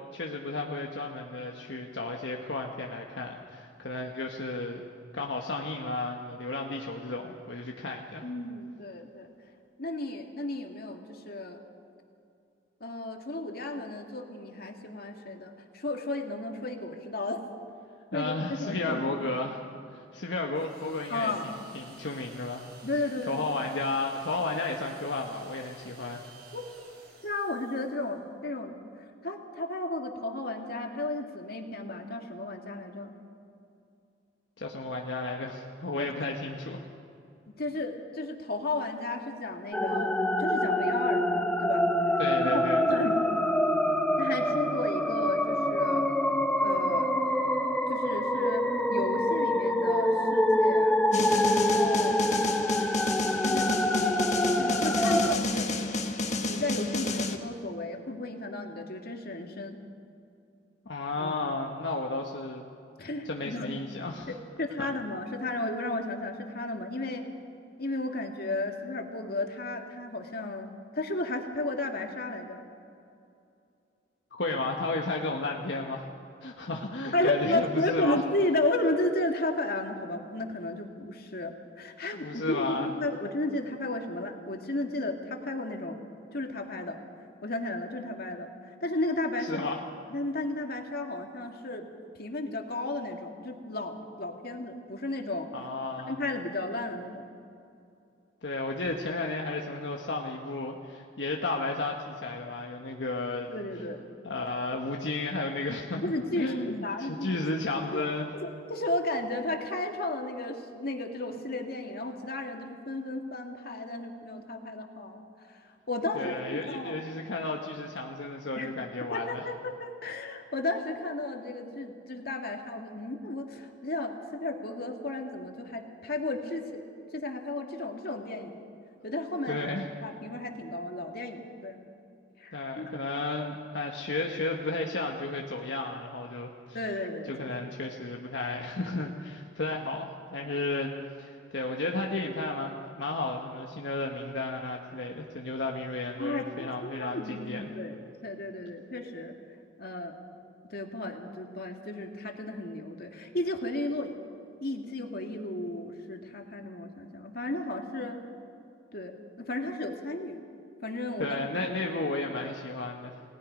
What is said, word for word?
确实不太会专门的去找一些科幻片来看，可能就是刚好上映啦，什么《流浪地球》这种，我就去看一下。嗯，对对。那你那你有没有就是呃，除了伍迪·艾伦的作品，你还喜欢谁的？说说能不能说一个我知道的？说一个呃，非斯皮尔常出名的。伯格，斯皮尔伯伯格应该也挺啊，挺出名的吧？对对对对对。头号玩家，头号玩家也算科幻吧，我也很喜欢。对啊，我就觉得这种这种，他他拍过个《头号玩家》，拍过一个姊妹篇吧，叫什么玩家来着？叫什么玩家来着？我也不太清楚。就是就是《头号玩家》是讲那个就是讲 V R 的嘛，对吧？对对对。他还出过一个就是呃就是是游戏里面的世界，然后就是会探讨你在游戏里面的所作所为会不会影响到你的这个真实人生。啊，那我倒是真没什么印象。是是他的吗？是他让我让我想想是他的吗？因为因为我感觉斯皮尔伯格他他好像他是不是还拍过大白鲨来着？会吗？他会拍这种烂片吗？哎，感觉不我我怎么是吧？记得？我怎么记得这是他拍啊？那好吧，那可能就不是。哎，我不是我真的记得他吗？拍，我真的记得他拍过什么烂，我真的记得他拍过那种，就是他拍的。我想起来了，就是他拍的。但是那个大白鲨，是吗？但但那个大白鲨好像是评分比较高的那种，就老老片子，不是那种翻啊，拍的比较烂的那种。对，我记得前两年还是什么时候上了一部，也是大白鲨题材的吧，有那个对对对，呃吴京，还有那个 那是巨石鲨，是巨石强森。就是我感觉他开创了那个那个这种系列电影，然后其他人都是纷纷翻拍，但是没有他拍的好。我当时看对，尤尤到，其是看到巨石强森的时候，就感觉完了。我当时看到这个剧就是大白鲨，我就嗯，我我就想斯皮尔伯格忽然怎么就还拍过之前之前还拍过这种这种电影，对，但是后面对，啊评分还挺高的，老电影，对但可能哎学学的不太像，就会走样，然后就对对对，就可能确实不太不太好。但是对我觉得他电影拍的蛮蛮好的，什么《辛德勒名单》啊之类的，《拯救大兵瑞恩》都哎，是非常非常经典的。对对对对对，确实，呃，对，不好，就不好意思，就是他真的很牛，对，《艺伎回忆录》，《艺伎回忆录》是他拍的吗？我想想，反正好像是，对，反正他是有参与，反正我当对，那那部我也蛮喜欢的。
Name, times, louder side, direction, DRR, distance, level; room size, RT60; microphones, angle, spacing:
voice 1, 0.1-4.8 5.1-8.2 18.1-19.6 19.9-22.7 23.3-26.2 34.6-36.8 42.2-42.8 60.9-62.6 63.2-64.3 74.3-76.1 76.4-78.2 82.1-82.9 89.5-89.8 95.5-96.2 98.4-103.5 104.2-108.3 116.1-119.4 129.5-129.9 132.5-136.8 137.3-140.9 141.2-147.7 161.2-163.2, left 2 dB, 75° left, 1 dB, 1.3 m, -33 dB
voice 2, 8.2-9.3 9.8-11.6 12.8-17.4 18.1-19.3 21.1-21.5 22.8-23.4 26.5-26.6 27.2-28.8 29.2-33.1 36.0-36.1 37.6-41.8 42.4-43.2 44.1-46.1 46.6-47.1 47.9-51.0 51.4-52.2 53.4-55.7 56.4-59.8 61.2-61.3 63.0-63.7 64.3-67.3 67.8-72.6 77.1-86.0 86.3-87.0 87.4-88.5 88.8-89.7 90.1-91.9 92.2-95.5 96.1-97.3 103.5-104.1 106.0-107.4 107.9-108.1 108.4-115.2 115.9-117.0 118.6-118.7 119.1-126.8 127.1-128.6 129.0-129.6 130.0-131.8 132.4-132.9 136.7-137.3 146.2-149.3 149.8-150.2 150.7-154.1 154.6-158.2 158.9-160.4 160.8-161.4, left 2 dB, 60° left, 4 dB, 2.0 m, -33 dB
sound 1, 20.5-28.2, right 3 dB, 60° right, 5.7 m, -53 dB
sound 2, 39.7-55.3, left 1 dB, 5° left, 0.8 m, -26 dB
amy beat, 51.1-57.4, left 2 dB, 40° left, 1.5 m, -30 dB
29.0 x 19.0 x 5.1 m, 2.5 s
head